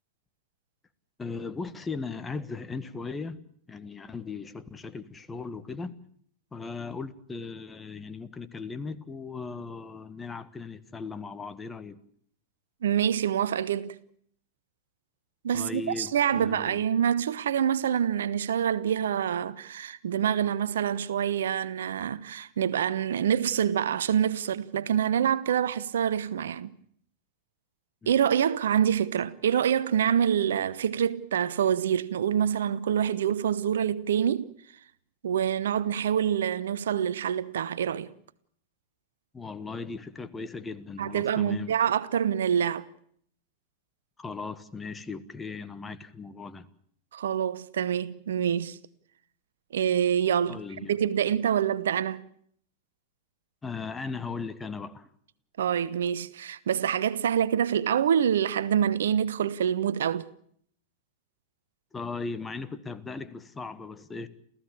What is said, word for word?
أه بصي، أنا قاعد زهقان شوية، يعني عندي شوية مشاكل في الشغل وكده. فقلت أه يعني ممكن أكلمك ونلعب كده، نتسلى مع بعض. إيه رأيك؟ ماشي، موافقة جدا. بس بلاش طيب. لعب بقى، أه يعني ما تشوف حاجة مثلا نشغل بيها دماغنا مثلا شوية، ن... نبقى ن- نفصل بقى عشان نفصل، لكن هنلعب كده بحسها رخمة يعني. ايه رأيك؟ عندي فكرة. ايه رأيك نعمل آه، فكرة آه، فوازير، نقول مثلا كل واحد يقول فزورة للتاني، ونقعد نحاول آه، نوصل للحل بتاعها. ايه رأيك؟ والله دي فكرة كويسة جدا. خلاص هتبقى تمام. ممتعة اكتر من اللعب. خلاص ماشي أوكي، أنا معاك في الموضوع ده. خلاص تمام ماشي. إيه، يلا تحب طيب. تبدأ انت ولا أبدأ انا؟ أه أنا هقول لك أنا بقى. طيب ماشي. بس حاجات سهلة كده في الأول لحد ما ايه ندخل في المود قوي. طيب، مع إني كنت هبدأ لك بالصعب، بس إيه.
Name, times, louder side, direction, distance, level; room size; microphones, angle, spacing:
voice 1, 1.2-3.4 3.7-5.9 6.5-12.0 15.5-16.8 28.0-28.1 39.3-41.9 44.2-46.7 50.5-50.9 53.6-55.1 61.9-64.3, left 4 dB, 15° left, 1.5 m, -37 dB
voice 2, 12.8-13.9 15.4-26.7 28.1-34.5 35.2-38.1 41.0-42.8 47.1-48.8 49.7-50.6 50.9-52.2 55.6-60.3, right 9 dB, 65° right, 0.9 m, -26 dB
29.5 x 15.0 x 8.7 m
figure-of-eight pair, 90°, 0 cm